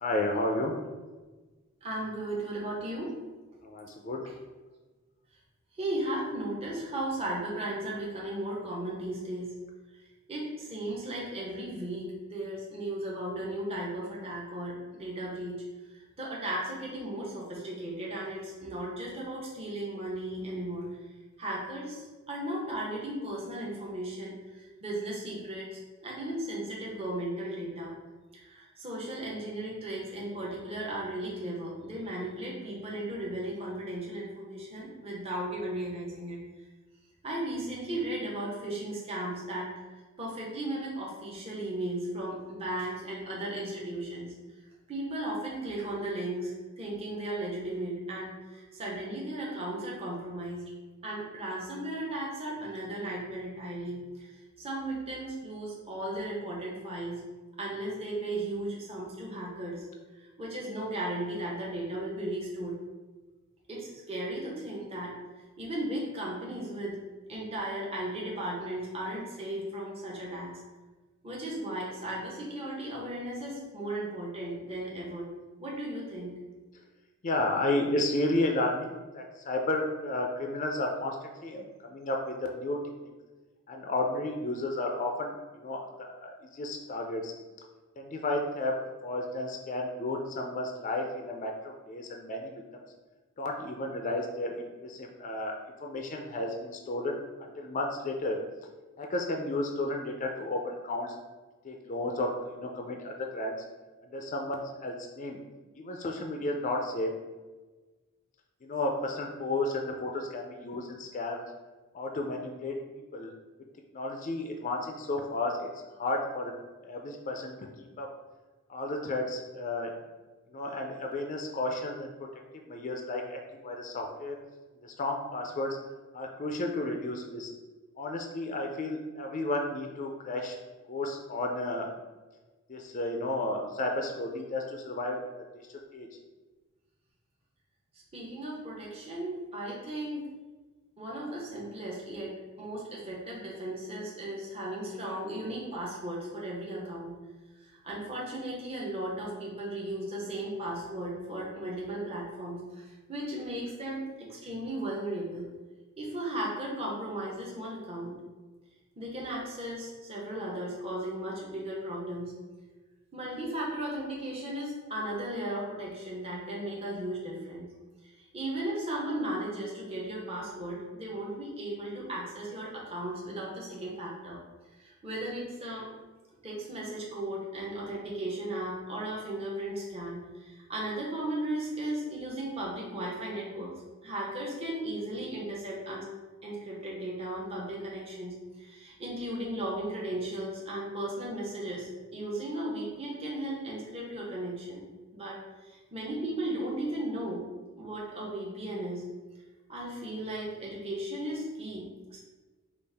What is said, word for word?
Hi, how are you? I'm good. What about you? I'm also good. Hey, have you noticed how cybercrimes are becoming more common these days? It seems like every week there's news about a new type of attack or data breach. The attacks are getting more sophisticated, and it's not just about stealing money anymore. Hackers are now targeting personal information, business secrets, and even sensitive governmental data. Social engineering tricks, in particular, are really clever. They manipulate people into revealing confidential information without even realizing it. I recently read about phishing scams that perfectly mimic official emails from banks and other institutions. People often click on the links thinking they are legitimate, and suddenly their accounts are compromised. And ransomware attacks are another nightmare entirely. Some victims lose all their important files unless they pay huge sums to hackers, which is no guarantee that the data will be restored. It's scary to think that even big companies with entire I T departments aren't safe from such attacks, which is why cybersecurity awareness is more important than ever. What do you think? Yeah, I. It's really alarming that cyber uh, criminals are constantly um, coming up with the new techniques, and ordinary users are often, you know, the uh, easiest targets. Identify theft, for instance, can ruin someone's life in a matter of days, and many victims don't even realize their in- misim- uh, information has been stolen until months later. Hackers can use stolen data to open accounts, take loans, or you know commit other crimes under someone else's name. Even social media is not safe. You know, personal posts and the photos can be used in scams or to manipulate people. With technology advancing so fast, it's hard for the average person to keep up all the threats. Uh, you know, and awareness, cautions, and protective measures like antivirus software and the strong passwords are crucial to reduce risk. Honestly, I feel everyone need to crash course on uh, this, uh, you know, cyber slowly just to survive in the digital age. Speaking of protection, I think one of the simplest yet most effective defenses is having strong, unique passwords for every account. Unfortunately, a lot of people reuse the same password for multiple platforms, which makes them extremely vulnerable. If a hacker compromises one account, they can access several others, causing much bigger problems. Multi factor authentication is another layer of protection that can make a huge difference. Even if someone manages to get your password, they won't be able to access your accounts without the second factor, whether it's a text message code, an authentication app, or a fingerprint scan. Another common risk is using public Wi Fi networks. Hackers can easily intercept unencrypted data on public connections, including login credentials and personal messages. Using a V P N can help encrypt your connection, but many people don't even know what a V P N is. I feel like education is key,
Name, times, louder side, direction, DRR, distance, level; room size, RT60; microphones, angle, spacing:
voice 1, 0.0-0.7 3.6-4.2 77.2-81.2 81.4-83.1 83.7-87.3 88.0-88.7 89.0-92.6 93.4-95.5 95.8-98.4 99.0-101.1 101.6-103.6 104.0-105.4 105.8-107.1 108.6-111.4 111.9-112.7 113.1-113.3 113.9-115.7 116.0-116.5 116.8-118.1 118.7-119.9 120.5-122.3 122.7-124.4 124.8-125.8 126.1-127.5 128.0-130.6 130.9-131.9 132.7-135.2 135.5-136.1, left 2 dB, 35° left, 2 dB, 0.4 m, -32 dB
voice 2, 1.8-3.2 5.7-9.5 10.3-15.6 15.9-20.9 21.4-27.9 28.3-36.4 37.2-39.8 40.2-44.3 44.9-50.6 51.0-57.2 57.6-59.9 60.1-62.8 63.7-65.2 65.6-67.0 67.3-70.6 71.2-75.3 75.6-76.3 137.9-140.3 141.0-147.2 147.6-155.5 156.0-158.1 159.0-162.3 163.1-167.7 168.0-174.4 174.8-175.9 176.4-186.1 186.4-194.8 195.1-197.4 197.8-199.0 199.7-202.2, right 1 dB, 30° right, -4 dB, 0.8 m, -36 dB
5.2 x 2.4 x 3.4 m, 1.2 s
head